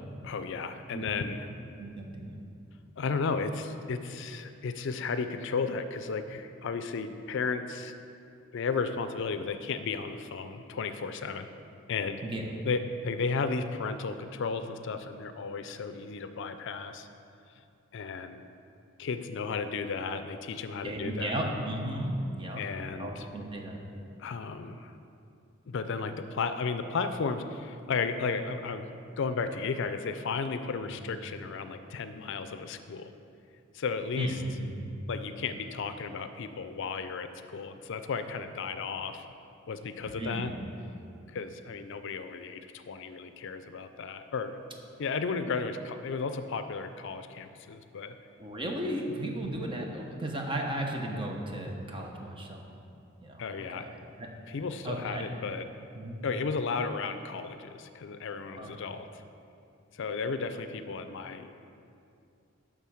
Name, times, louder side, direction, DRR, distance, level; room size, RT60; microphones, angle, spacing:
voice 1, 0.2-1.5 3.0-7.9 8.5-11.5 11.9-12.2 12.6-17.1 17.9-18.4 19.0-21.5 22.6-23.3 24.2-25.0 25.7-28.9 29.2-33.1 33.7-34.4 35.1-39.3 39.7-40.5 41.3-44.6 45.0-48.1 53.4-53.9 54.5-55.7 56.2-59.1 59.9-61.5, left 4 dB, 65° left, 10 dB, 0.4 m, -34 dB
voice 2, 1.8-2.4 12.2-12.5 20.8-22.6 23.0-23.8 30.8-30.9 34.2-34.7 40.2-40.6 48.4-52.7 53.2-54.3 54.8-55.2 55.9-56.2 58.6-58.7, right 1 dB, 25° right, 1 dB, 0.9 m, -35 dB
11.0 x 3.8 x 6.3 m, 2.6 s
head